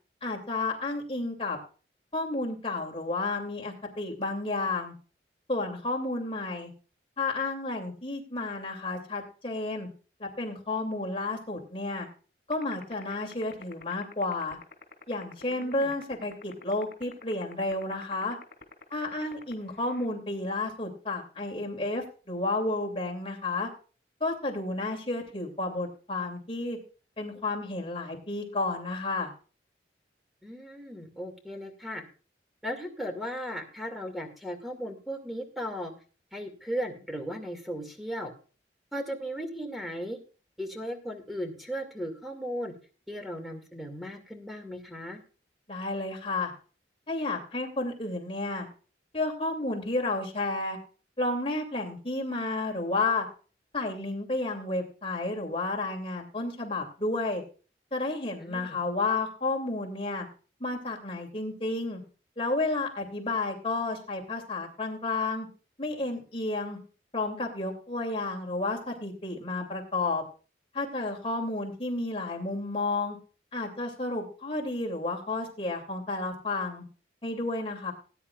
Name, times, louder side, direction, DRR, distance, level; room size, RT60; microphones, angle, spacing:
voice 1, 0.2-1.6 2.1-4.9 5.5-6.7 7.2-9.9 10.2-12.1 12.5-14.6 15.1-18.4 18.9-23.7 24.2-26.8 27.2-29.3 45.7-46.5 47.1-48.7 49.1-50.8 51.2-53.3 53.7-57.4 57.9-60.3 60.6-62.0 62.4-65.5 65.8-66.8 67.1-70.2 70.7-73.2 73.5-76.8 77.2-77.9, left 2 dB, 30° left, 1 dB, 2.7 m, -31 dB
sound 1, 12.5-20.1, left 5 dB, 60° left, 2.9 m, -45 dB
voice 2, 15.5-15.9 30.4-32.0 32.6-35.9 36.3-38.3 38.9-40.2 40.6-42.7 43.1-45.2 58.4-58.8, equal, ahead, 4 dB, 2.2 m, -36 dB
19.0 x 10.0 x 2.4 m, 0.36 s
head